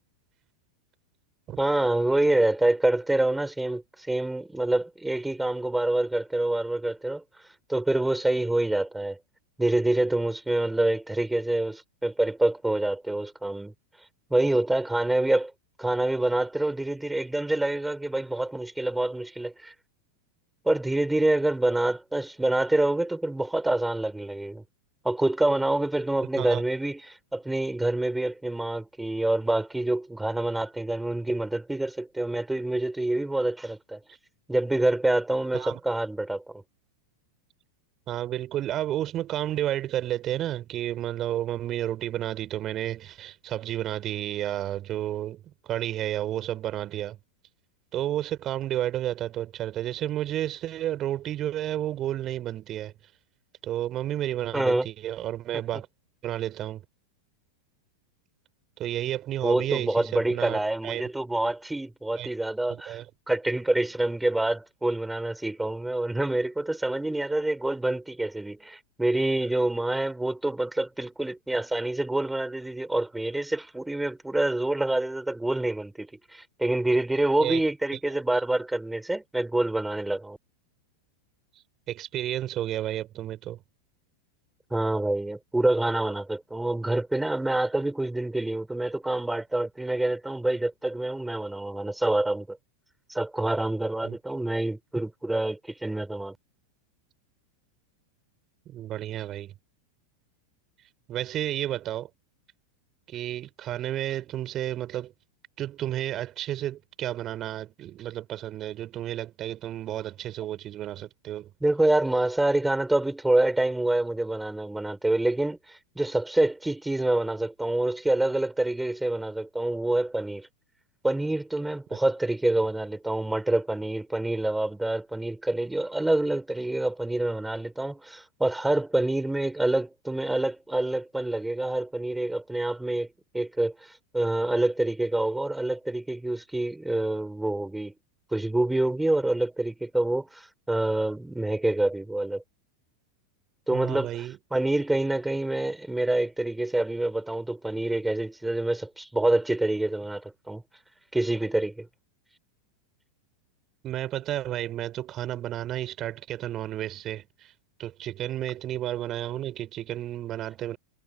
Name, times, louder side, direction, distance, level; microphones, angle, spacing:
voice 1, 1.6-7.2 7.7-9.2 9.6-13.7 14.3-15.5 15.8-19.7 20.7-24.6 25.0-34.0 34.5-36.6 54.5-54.9 59.4-63.0 63.3-80.4 84.7-92.6 93.1-96.4 111.6-120.5 121.0-133.1 133.3-137.9 138.3-142.4 143.7-150.6 151.1-151.9, right 2 dB, 5° right, 5.3 m, -26 dB
voice 2, 38.1-47.2 47.9-52.9 53.6-55.9 56.2-56.8 58.8-61.0 62.2-62.3 62.7-63.1 77.4-77.6 81.9-83.6 94.0-94.2 98.7-99.5 101.1-102.1 103.1-105.1 105.6-111.5 121.9-122.0 143.7-144.4 153.8-157.5 157.8-160.8, right 12 dB, 30° right, 3.9 m, -31 dB
figure-of-eight pair, 90°, 0 cm